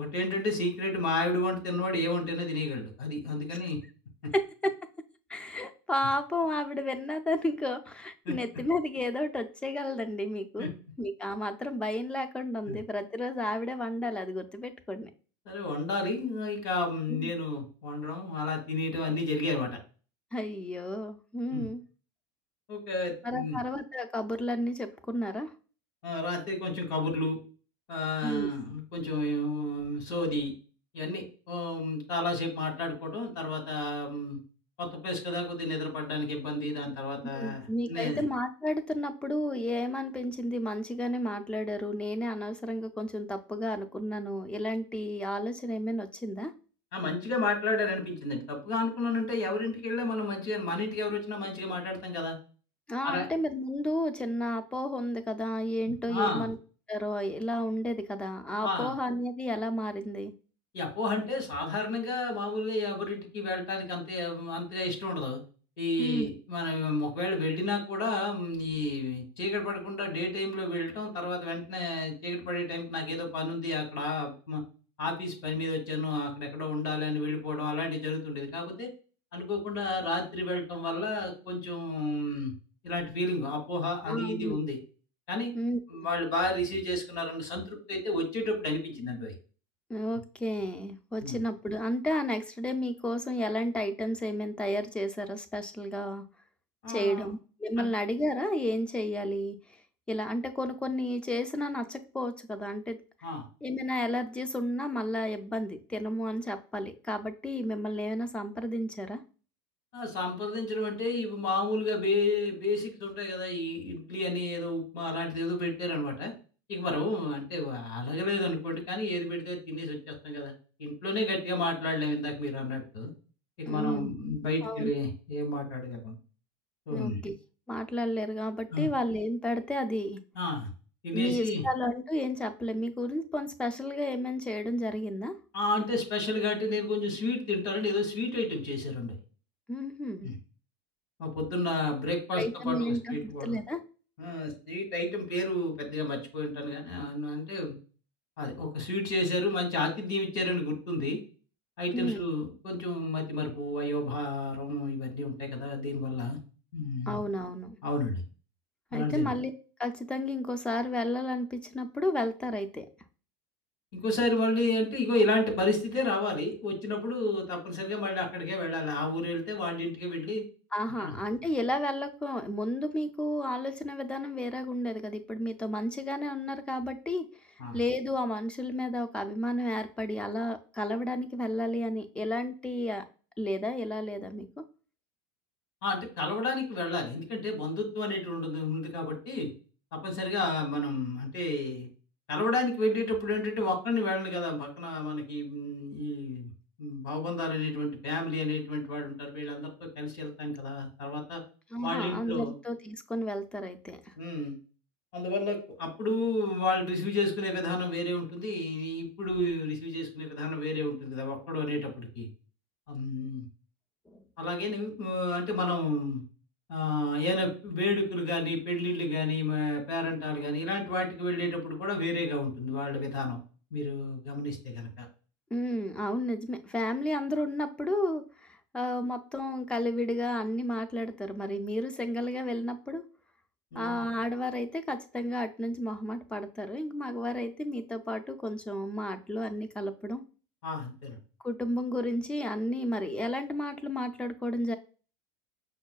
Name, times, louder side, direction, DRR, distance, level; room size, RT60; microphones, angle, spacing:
voice 1, 0.0-3.8 8.3-8.4 10.6-10.7 12.7-12.8 15.5-19.7 21.5-21.7 22.7-23.6 26.0-27.4 27.9-30.5 30.9-34.4 34.8-38.2 46.9-52.4 53.0-53.3 56.1-56.5 58.6-59.0 60.7-65.4 65.8-74.6 75.0-78.9 79.3-82.5 82.8-84.8 85.3-85.5 85.9-89.3 91.2-91.4 96.8-97.3 97.8-97.9 103.2-103.5 109.9-116.3 116.7-120.5 120.8-123.1 123.6-126.2 126.9-127.2 128.7-128.9 130.4-130.7 131.0-131.6 135.5-139.2 140.2-140.4 141.2-143.6 144.2-147.7 148.4-151.2 151.8-156.4 156.7-157.2 157.8-158.2 158.9-159.3 163.9-170.4 171.0-171.2 177.6-177.8 185.8-189.5 189.9-191.9 192.3-196.5 196.8-201.4 201.8-202.5 204.2-204.6 205.1-212.3 212.9-213.5 214.4-216.2 216.7-223.4 223.7-225.1 233.7-234.0 240.6-241.2, left 2 dB, 70° left, 3 dB, 1.6 m, -31 dB
voice 2, 4.3-4.7 5.3-10.7 11.0-15.1 17.1-17.3 20.3-21.8 23.2-25.5 28.2-28.5 37.2-46.5 52.9-56.6 56.9-60.3 66.0-66.3 84.1-84.6 85.5-86.1 89.9-96.2 96.9-99.6 100.1-103.0 103.6-109.2 123.7-124.1 124.6-124.9 126.9-127.3 127.7-130.2 131.1-135.3 139.7-140.3 142.3-143.2 143.4-143.8 151.9-152.2 157.1-157.8 158.9-159.5 159.8-162.9 170.7-177.2 177.7-183.0 183.4-184.6 201.7-204.1 214.1-214.2 225.5-233.0 233.7-240.2 241.4-244.8, left 1 dB, 10° left, 9 dB, 0.4 m, -32 dB
5.5 x 2.2 x 2.3 m, 0.37 s
supercardioid pair, 140°, 12 cm